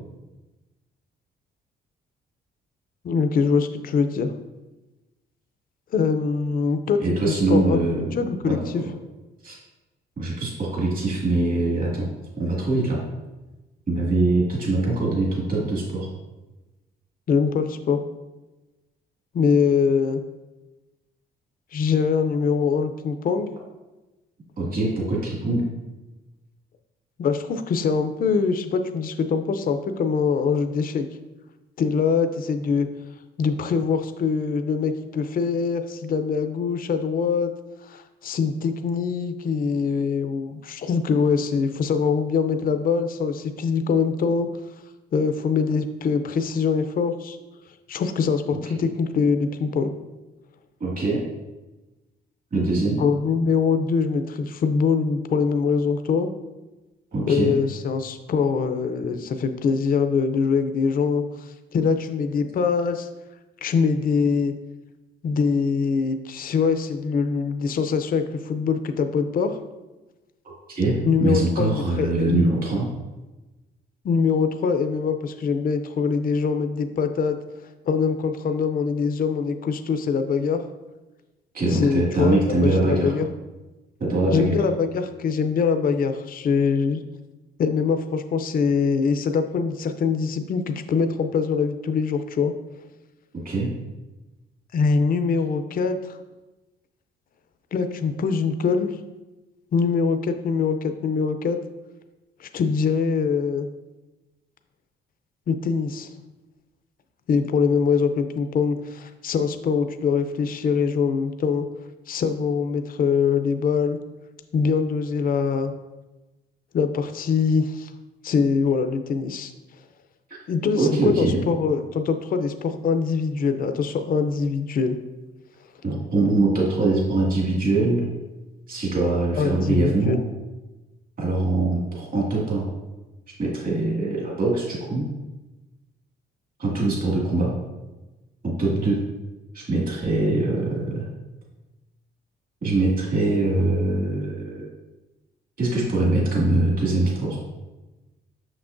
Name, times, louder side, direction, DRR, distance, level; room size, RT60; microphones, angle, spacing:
voice 1, 3.0-4.3 5.9-8.8 17.3-18.0 19.3-20.2 21.7-23.5 27.2-31.1 31.8-32.9 33.4-37.5 37.8-44.5 45.1-47.4 47.9-49.9 53.0-56.3 57.3-63.1 63.6-64.5 65.2-69.6 71.1-72.4 74.0-77.4 77.9-80.6 81.7-83.3 84.3-87.0 87.6-92.5 94.7-96.2 97.7-99.0 99.7-101.6 102.4-103.7 105.5-106.1 107.3-111.6 112.1-114.0 114.5-115.7 116.7-117.9 118.2-119.5 120.5-125.0 129.4-130.2, left 5 dB, 45° left, 8 dB, 0.5 m, -23 dB
voice 2, 7.0-8.1 8.5-8.6 9.4-9.6 10.2-12.1 12.4-13.0 13.9-16.1 24.6-25.7 50.8-51.2 52.5-53.0 57.1-57.5 70.4-72.9 81.5-83.1 84.0-84.6 93.5-93.7 120.3-120.4 120.8-121.4 125.8-128.1 128.7-130.2 131.2-132.7 133.4-135.0 136.6-137.5 138.4-139.0 139.5-141.1 142.6-144.7 145.6-147.4, right 2 dB, 45° right, -4 dB, 2.0 m, -23 dB
6.1 x 6.0 x 2.6 m, 1.1 s
cardioid pair, 90°, 20 cm